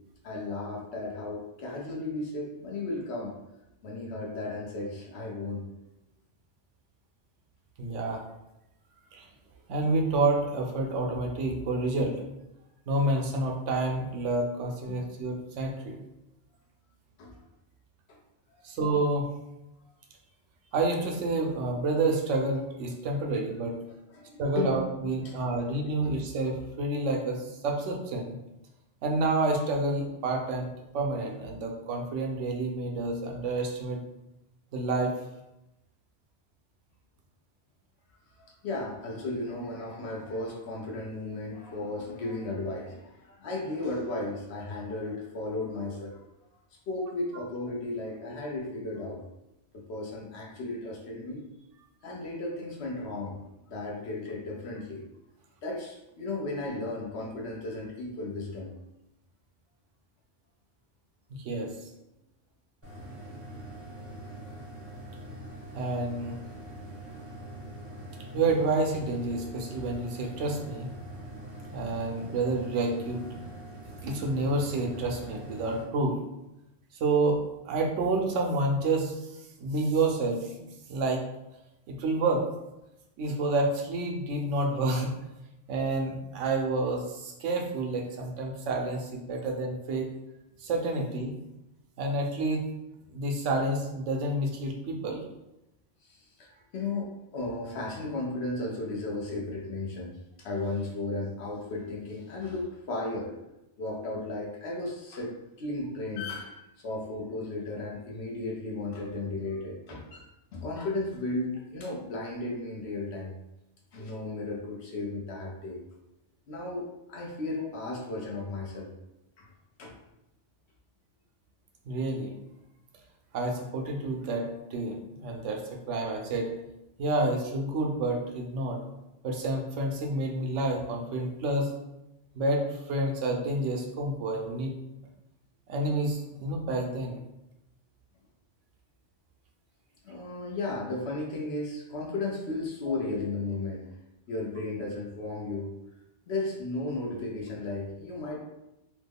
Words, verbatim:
I laughed at how casually we said, money will come. Money heard that and said, I won't. Yeah, and we thought effort automatically equal result. No mention of time, luck, consistency, or sanctuary. So I used to say, uh, brother, struggle is temporary, but struggle out will uh, renew itself really like a subscription. And now I struggle part time to permanent, and the confidence really made us underestimate the life. Yeah, also, you know, one of my first confident movement was giving advice. I gave advice, I handled, followed myself, spoke with authority like I had it figured out. The person actually trusted me, and later things went wrong. That guilt hit differently. That's, you know, when I learned confidence doesn't equal wisdom. Yes, and your advice is dangerous, especially when you say trust me. And brother, like you, you should never say trust me without proof. So I told someone just be yourself, like it will work. This was actually did not work, and I was careful. Like sometimes silence is better than fake certainty, and at least this silence doesn't mislead people. You know, uh, fashion confidence also deserves a separate mention. I once wore an outfit thinking I looked fire, walked out like I was settling train, saw photos later and immediately wanted them deleted. Confidence built, you know, blinded me in real time. No mirror could save me that day. Now I fear past version of myself. Really, I supported you that day, and that's a crime. I said, yeah, it's look good, but it not. But some friendship made me lie. Confident plus bad friends are dangerous combo, and you need enemies, you know, back then. Uh, yeah, the funny thing is, confidence feels so real in the moment. Your brain doesn't warm you. There is no notification like you might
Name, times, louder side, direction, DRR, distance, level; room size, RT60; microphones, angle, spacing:
voice 1, 0.2-3.3 3.8-5.7 14.9-15.1 17.2-17.4 18.1-18.2 18.5-18.6 23.1-23.4 24.1-24.7 25.0-25.7 38.6-46.2 46.9-49.2 49.7-51.4 52.0-55.0 55.6-58.7 96.0-100.1 100.4-103.3 103.8-105.3 105.6-110.2 110.5-113.3 113.9-115.8 116.5-118.9 119.4-119.5 119.8-119.9 140.0-143.9 144.3-145.7 146.3-148.4, left 2 dB, 65° left, -2 dB, 1.0 m, -35 dB
voice 2, 7.8-8.2 9.1-9.3 9.7-12.2 12.9-16.0 18.6-19.3 20.7-23.8 24.4-28.4 29.0-34.0 34.7-35.1 61.4-61.9 65.7-66.4 68.3-70.9 71.7-73.4 74.0-76.2 76.9-77.4 77.7-79.2 79.6-80.6 80.9-81.2 81.9-82.4 83.2-85.1 85.7-90.1 90.6-91.3 92.0-92.6 93.1-95.2 121.9-122.3 123.3-126.5 127.0-128.8 129.2-131.7 132.3-134.7 135.7-137.2, right 2 dB, 85° right, 2 dB, 0.9 m, -29 dB
sound 1, 62.8-75.8, right 1 dB, 20° right, 1.3 m, -43 dB
3.1 x 2.2 x 3.4 m, 0.90 s
omnidirectional pair, 1.2 m